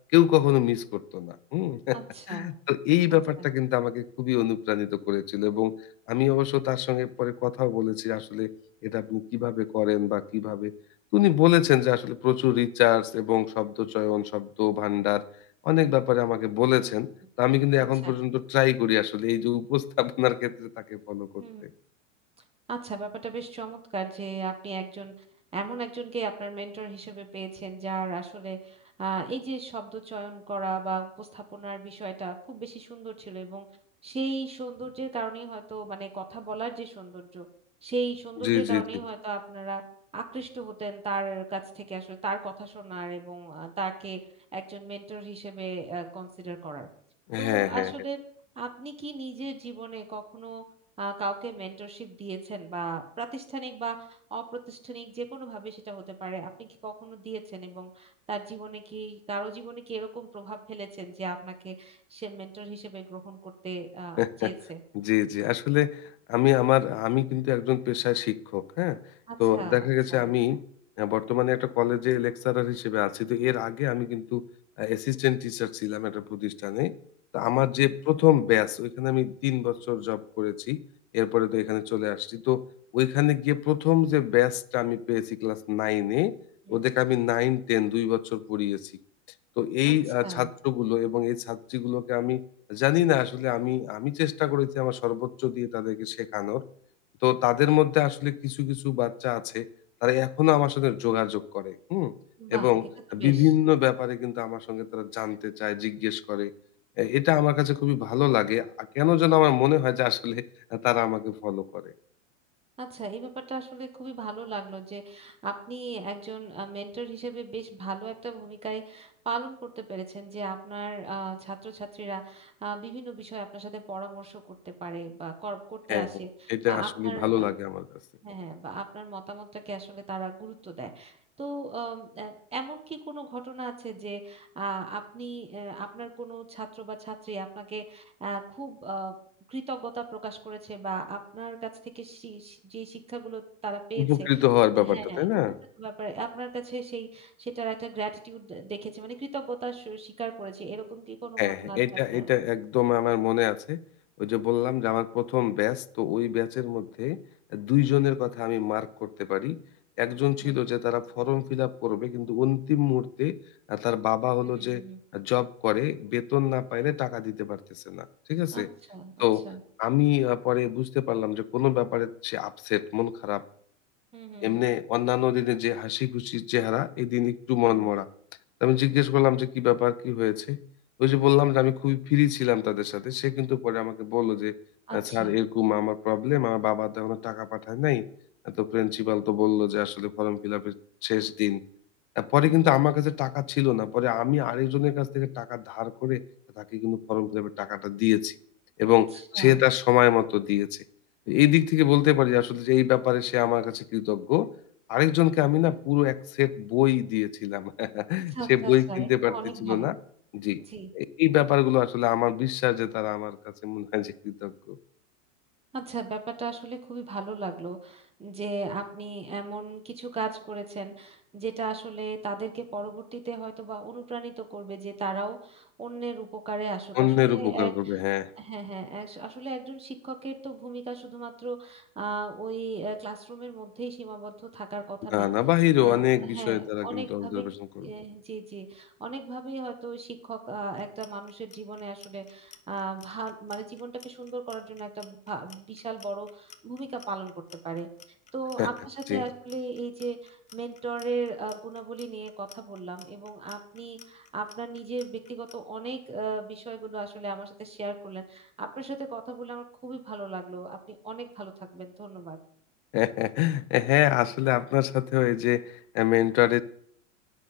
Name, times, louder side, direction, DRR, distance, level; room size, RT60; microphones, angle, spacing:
voice 1, 0.1-2.0 2.3-5.7 6.1-8.5 8.8-10.7 11.1-15.2 15.6-17.1 17.4-21.7 38.4-38.8 47.3-47.9 64.2-64.5 64.9-66.0 66.3-69.0 69.4-70.6 71.0-74.4 74.8-76.9 77.3-80.8 81.1-82.6 82.9-86.3 86.7-88.9 89.6-92.4 92.7-96.6 97.2-99.7 100.0-102.1 102.5-102.8 103.1-106.5 107.0-110.4 110.7-111.9 125.9-126.1 126.5-128.0 144.0-145.6 151.4-153.8 154.2-157.2 157.5-159.6 160.0-163.4 163.7-164.8 165.1-168.7 169.2-169.4 169.8-173.4 174.4-178.1 178.6-180.6 181.0-184.5 184.9-188.0 188.4-190.7 191.0-191.6 192.2-196.2 196.6-198.3 198.8-200.8 201.3-204.5 204.9-209.3 209.6-210.0 210.3-210.6 210.9-214.8 227.0-228.3 235.1-237.9 248.6-248.7 249.1-249.2 262.9-266.6, left 16 dB, 45° left, 16 dB, 0.6 m, -25 dB
voice 2, 1.9-2.5 3.1-3.5 16.8-17.0 17.8-18.1 21.4-21.6 22.7-25.1 25.5-33.7 34.0-37.5 37.8-39.8 40.1-44.2 44.5-46.9 47.4-48.2 48.6-50.6 51.0-64.8 69.3-70.3 77.7-77.9 86.7-87.0 89.8-90.5 102.4-103.5 112.8-127.5 128.2-139.1 139.5-141.7 141.9-144.3 144.8-152.3 160.4-160.6 164.4-165.0 168.5-169.6 174.1-174.7 177.7-177.9 184.9-185.4 192.4-192.7 198.8-199.0 199.4-199.6 208.3-209.9 210.7-210.9 215.7-228.0 228.4-235.3 235.8-237.4 237.8-247.9 248.3-262.4, right 4 dB, 15° right, 8 dB, 1.4 m, -36 dB
Clock, 240.7-255.6, left 8 dB, 20° left, 0.8 m, -51 dB
9.2 x 6.5 x 5.4 m, 0.64 s
hypercardioid pair, 110°, 38 cm